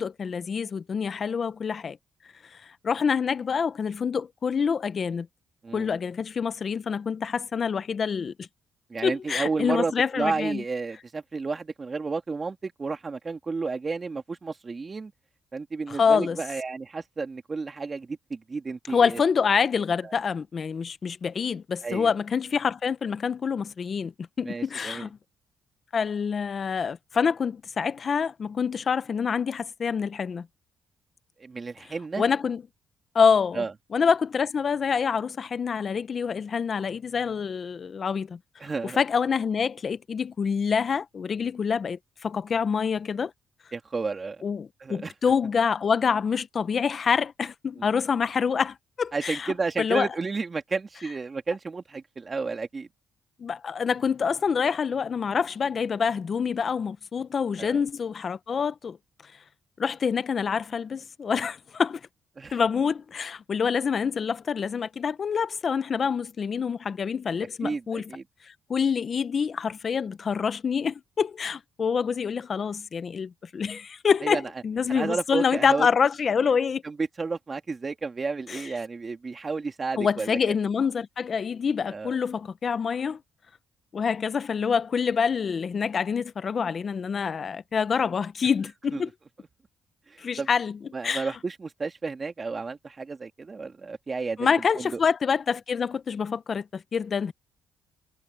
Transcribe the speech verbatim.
الفندق كان لذيذ والدنيا حلوة وكل حاجة. رُحنا هناك بقى وكان الفندق كلّه أجانب، كلّه إمم. أجانب، ما كانش في مصريين، فأنا كنت حاسة أنا الوحيدة ال يعني أنتِ أول مرّة المصرية في المكان. تطلعي آآ تسافري لوحدِك من غير باباكِ ومامتِك، ورايحة مكان كلّه أجانب ما فيهوش مصريين، فأنتِ بالنسبة لِك بقى خالص. يعني حاسة إن كل حاجة جديد في جديد، أنتِ هو الفندق عادي الغردقة م يعني مش مش بعيد، بس هو أيوه. ما كانش في حرفيًا في المكان كلّه مصريين. ماشي جميل. فال فأنا كنت ساعتها ما كنتش أعرف إن أنا عندي حساسية من الحنة. من الحنة؟ وأنا كنت آه، آه. وأنا بقى كنت راسمة بقى زي أي عروسة حنة على رجلي والحنة على إيدي زي ال العبيطة، وفجأة وأنا هناك لقيت إيدي كلّها ورجلي كلّها بقت فقاقيع مَيّة كده يا خبر! آه. و وبتوجع وجع مش طبيعي، حرق إمم. عروسة محروقة. عشان كده عشان فاللي كده هو بتقولي لي ما كانش ما كانش مضحك في الأول أكيد. ب أنا كنت أصلًا رايحة اللي هو أنا ما أعرفش بقى جايبة بقى هدومي بقى ومبسوطة آه. وجينز وحركات و رُحت هناك أنا لا عارفة ألبس ولا كنت باموت، واللي هو لازم هننزل الأفطر لازم أكيد هاكون لابسة، وإحنا بقى مسلمين ومحجبين فاللبس أكيد، مقفول، أكيد. فكل إيدي حرفيًا بتهرّشني وهو جوزي يقول لي: "خلاص يعني ال أيوه أنا الناس أنا عايز أعرف بيبصوا هو لنا ك وأنتِ هو هتهرّشي هيقولوا إيه؟" كان بيتصرّف معاكِ إزاي، كان بيعمل إيه، يعني بي بيحاول هو يساعدِك والّا اتفاجئ كان إن منظر فجأة إيدي بقى آه. كلّه فقاقيع مَيّة وهكذا، فاللي هو كل بقى اللي هناك قاعدين يتفرّجوا علينا إن أنا كده جَرَبة أكيد. ما فيش طب حل. ما ما رُحتوش مستشفى هناك أو عملتوا حاجة زي كده والّا في عيادات ما في كانش في الفندق؟ وقت بقى التفكير ده، ما كنتش بافكّر التفكير ده نه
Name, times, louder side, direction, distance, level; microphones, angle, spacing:
voice 1, 0.0-2.0 2.4-5.3 5.7-8.5 9.0-10.6 15.9-16.4 18.9-24.1 24.4-25.1 25.9-30.5 32.2-32.6 33.1-33.6 33.9-38.4 38.8-43.3 44.4-49.5 49.8-50.1 53.4-59.0 59.2-59.3 59.8-62.0 62.5-68.1 68.4-76.8 78.5-78.6 80.0-83.2 83.9-89.1 90.2-90.8 91.0-91.3 94.4-97.3, left 6 dB, 45° left, 0.8 m, -26 dB
voice 2, 5.6-6.0 8.9-15.1 15.5-19.2 20.0-20.2 21.8-22.1 24.4-25.1 31.4-32.2 33.5-33.7 38.6-39.0 43.7-44.4 44.8-45.1 47.8-47.9 49.1-52.9 57.6-57.8 62.4-62.6 67.6-68.2 74.2-74.4 74.9-75.9 76.8-80.4 81.9-82.1 88.9-89.0 90.1-90.5 90.9-94.5 94.7-95.0, right 4 dB, 30° right, 2.7 m, -32 dB
cardioid pair, 90°, 0 cm